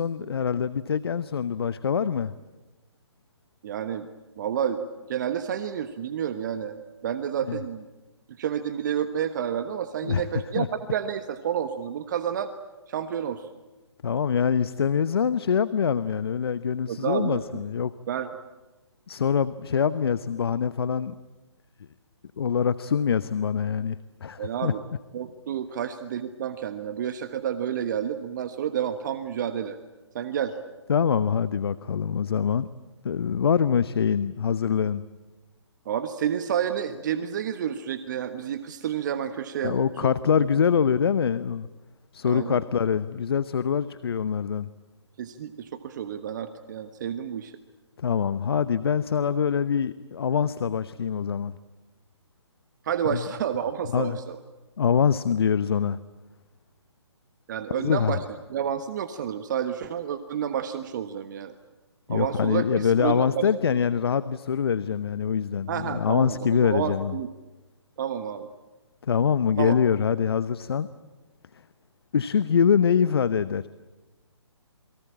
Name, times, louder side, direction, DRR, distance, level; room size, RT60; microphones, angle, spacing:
voice 1, 0.0-2.3 7.5-7.6 10.0-10.2 10.6-10.7 14.0-17.9 19.1-21.1 22.4-24.7 30.9-32.7 33.0-35.1 39.6-41.7 42.1-44.7 48.0-51.6 53.1-53.2 53.9-54.2 54.8-56.0 57.7-58.2 62.1-67.2 69.1-70.9 72.1-73.7, left 7 dB, 55° left, 15 dB, 0.9 m, -24 dB
voice 2, 3.6-4.1 4.4-6.8 7.0-7.8 8.4-12.5 12.9-13.5 16.9-17.6 18.1-18.3 24.4-24.8 25.1-29.8 30.1-30.6 35.8-40.5 42.2-42.6 45.2-47.5 52.8-54.4 57.5-58.2 58.5-61.5 62.1-63.5 65.7-67.3 68.0-68.5 69.6-69.8, right 9 dB, 40° right, 10 dB, 1.4 m, -30 dB
28.5 x 23.0 x 8.8 m, 1.1 s
figure-of-eight pair, 135°, 15 cm